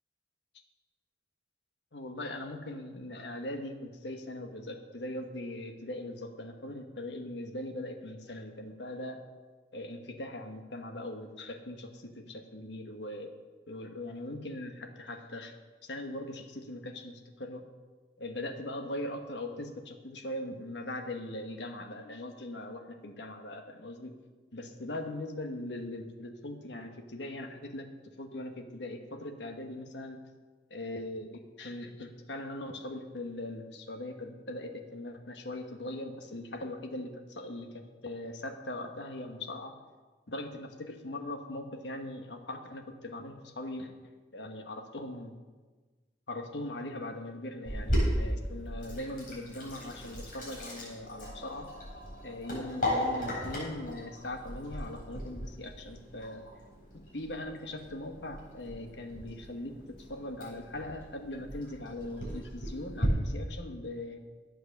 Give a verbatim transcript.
والله انا ممكن اعدادي كنت زي ثانوي بالظبط، كنت زي قصدي ابتدائي بالظبط. انا فتره التغيير بالنسبه لي بدات من ثانوي، كانت بقى ده آه، انفتاحي على المجتمع بقى وتكوين شخصيتي بشكل كبير و... و- ويعني ممكن حتى حتى في ثانوي برضه شخصيتي ما كانتش مستقره. آه، بدات بقى اتغير اكتر او تثبت شخصيتي شويه ما بعد ال- الجامعه بقى، فاهم قصدي؟ ما- واحنا في الجامعه بقى، فاهم قصدي؟ بس بقى بالنسبه لل- لل- لطفولتي يعني في ابتدائي، انا حكيت لك طفولتي وانا في ابتدائي. في فتره اعدادي مثلا آه، كن- كنت فعلا انا واصحابي اللي في ال- اللي في السعوديه كانت بدات اهتماماتنا شويه تتغير، بس الحاجه الوحيده اللي كانت اللي كانت آه، ثابته وقتها هي المصارعه. لدرجه ان افتكر في مره في موقف يعني او حركه انا كنت بعملها في اصحابي، يعني عرفتهم عرفتهم عليها بعد ما كبرنا. يعني آه، كنا دايما بنتجمع عشان نتفرج على على مصارعه آه، يوم يوم الاثنين آه، الساعه ثمانية على قناه ام بي سي اكشن. في بقى انا اكتشفت موقع آه، كان بيخليك تتفرج على الحلقه قبل ما تنزل على التلفزيون على ام سي اكشن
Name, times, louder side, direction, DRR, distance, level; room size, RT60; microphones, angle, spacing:
voice 1, 1.9-9.2 9.7-13.3 13.7-15.6 15.8-17.6 18.2-24.1 24.5-27.9 28.2-30.2 30.7-39.8 40.3-43.9 44.3-45.4 46.3-51.7 52.2-56.5 56.9-64.2, left 1 dB, 85° left, 5 dB, 1.3 m, -40 dB
Sink (filling or washing), 47.7-63.1, equal, 50° left, 4.6 m, -37 dB
11.5 x 7.8 x 6.5 m, 1.4 s
head